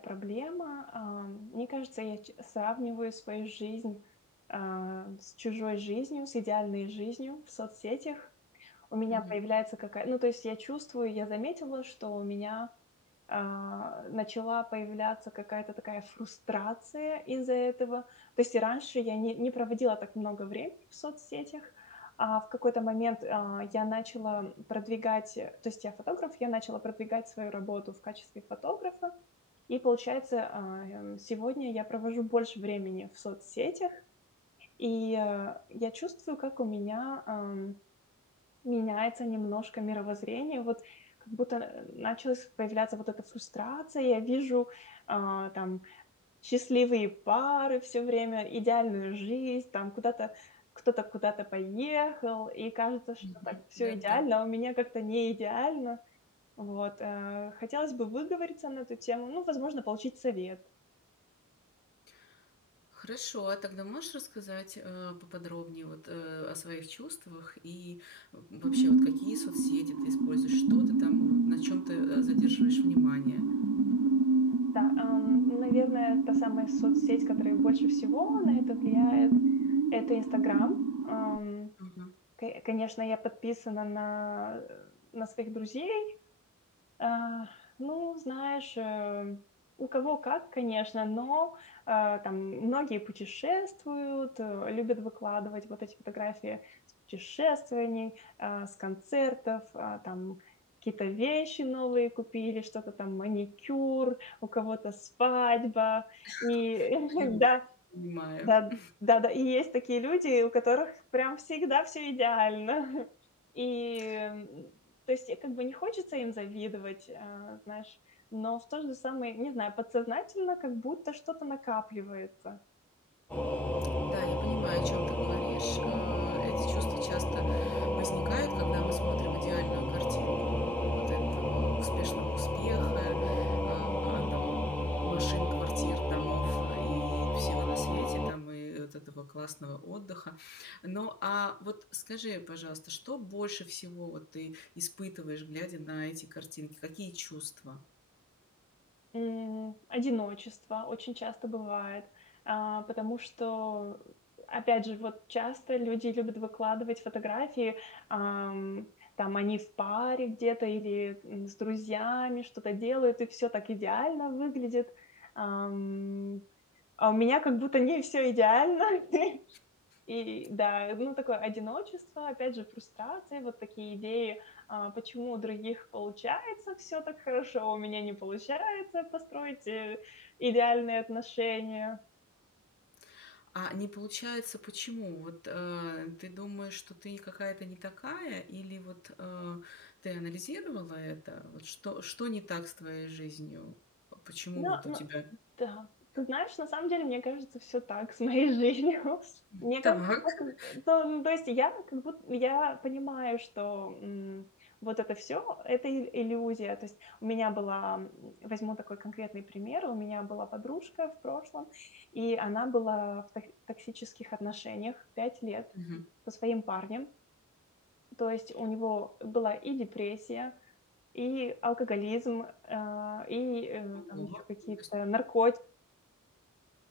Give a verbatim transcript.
проблема. А, мне кажется, я ч сравниваю свою жизнь, а, с чужой жизнью, с идеальной жизнью в соцсетях. У меня Мгм. появляется какая ну, то есть я чувствую, я заметила, что у меня, а, начала появляться какая-то такая фрустрация из-за этого. То есть и раньше я не не проводила так много времени в соцсетях, а в какой-то момент, а, я начала продвигать э, то есть я фотограф, я начала продвигать свою работу в качестве фотографа. И получается, а, эм, сегодня я провожу больше времени в соцсетях, и, э, я чувствую, как у меня, ам, меняется немножко мировоззрение. Вот как будто, э, началась появляться вот эта фрустрация. Я вижу, а, там счастливые пары все время, идеальную жизнь, там куда-то кто-то куда-то поехал, и кажется, что Мгм. так все Да-да. идеально, а у меня как-то не идеально. Вот, э, хотелось бы выговориться на эту тему, ну, возможно, получить совет. Хорошо, а тогда можешь рассказать, э, поподробнее вот, э, о своих чувствах и в вообще вот какие соцсети ты используешь, что ты там, вот на чем ты, э, задерживаешь внимание? Да, ам, наверное, та самая соцсеть, которая больше всего на это влияет, это "Инстаграм". Ам, Мгм. ко конечно, я подписана на, э, на своих друзей. А, ну, знаешь, э, у кого как, конечно, но, а, там многие путешествуют, э, любят выкладывать вот эти фотографии с путешествований, а, с концертов, а, там какие-то вещи новые купили, что-то там, маникюр, у кого-то свадьба. И Мгм. да, Понимаю. да, да-да, и есть такие люди, у которых прям всегда все идеально. И, м, то есть, э, как бы не хочется им завидовать, а, знаешь, но в то же самое, не знаю, подсознательно как будто что-то накапливается. Да, я понимаю, о чем ты говоришь. Э, эти чувства часто возникают, когда мы смотрим идеальную картинку вот этого успешного успеха, а, там, машин, квартир, домов и всего на свете, там, и вот этого классного отдыха. Ну, а вот скажи, пожалуйста, что больше всего вот ты испытываешь, глядя на эти картинки? Какие чувства? М, одиночество очень часто бывает, а, потому что, опять же, вот часто люди любят выкладывать фотографии, ам, там они в паре где-то или, м, с друзьями что-то делают, и все так идеально выглядит. Ам, а у меня как будто не все идеально. И да, ну, такое одиночество, опять же, фрустрация, вот такие идеи, а, почему у других получается все так хорошо, а у меня не получается построить, э, идеальные отношения. А не получается почему? Вот, э, ты думаешь, что ты какая-то не такая, или вот, э, ты анализировала это? Вот что что не так с твоей жизнью? Почему Ну вот у ну тебя да. Ты знаешь, на самом деле, мне кажется, все так с моей жизнью. Мне кажется, Так. просто, э, то ну, то есть я как будто я понимаю, что, м, вот это все это и иллюзия. То есть у меня была, м, возьму такой конкретный пример. У меня была подружка в прошлом, и она была в тох токсических отношениях пять лет Мгм. со своим парнем. То есть у него была и депрессия, и алкоголизм, а, и, э, там Ого. еще То есть какие-то наркотики.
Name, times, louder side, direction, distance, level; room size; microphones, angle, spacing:
voice 1, 0.0-4.0 4.5-8.3 8.6-12.7 13.3-28.2 28.5-29.2 29.7-34.0 34.8-37.8 38.6-41.0 41.3-46.0 46.4-50.6 50.9-56.0 56.6-60.6 74.7-79.3 79.9-80.8 81.0-81.7 82.4-84.9 85.1-86.1 87.0-89.4 89.8-96.8 97.1-100.4 100.9-107.6 108.4-108.7 109.0-113.1 113.5-114.7 115.1-117.9 118.3-122.6 149.1-152.1 152.5-154.0 154.5-164.9 165.2-166.4 167.0-169.4 170.1-171.8 172.2-182.0 194.6-195.0 195.6-195.9 196.1-199.3 199.6-204.5 204.8-213.3 213.8-215.6 216.4-217.1 218.2-220.6 221.1-224.3 224.7-225.6, left 3 dB, 30° left, 1.1 m, -33 dB
voice 2, 53.2-54.2 62.1-62.4 62.9-73.4 81.8-82.1 106.2-106.6 107.1-107.6 107.9-108.8 114.1-114.2 123.8-147.8 183.0-193.7 194.2-195.2 199.5-200.2 200.6-200.8 215.7-216.0 223.9-224.9, left 3 dB, 50° left, 1.7 m, -40 dB
sound 1, 68.6-81.4, right 4 dB, 75° right, 0.5 m, -27 dB
Singing / Musical instrument, 123.3-138.3, left 1 dB, 5° left, 1.3 m, -31 dB
11.0 x 7.3 x 6.3 m
head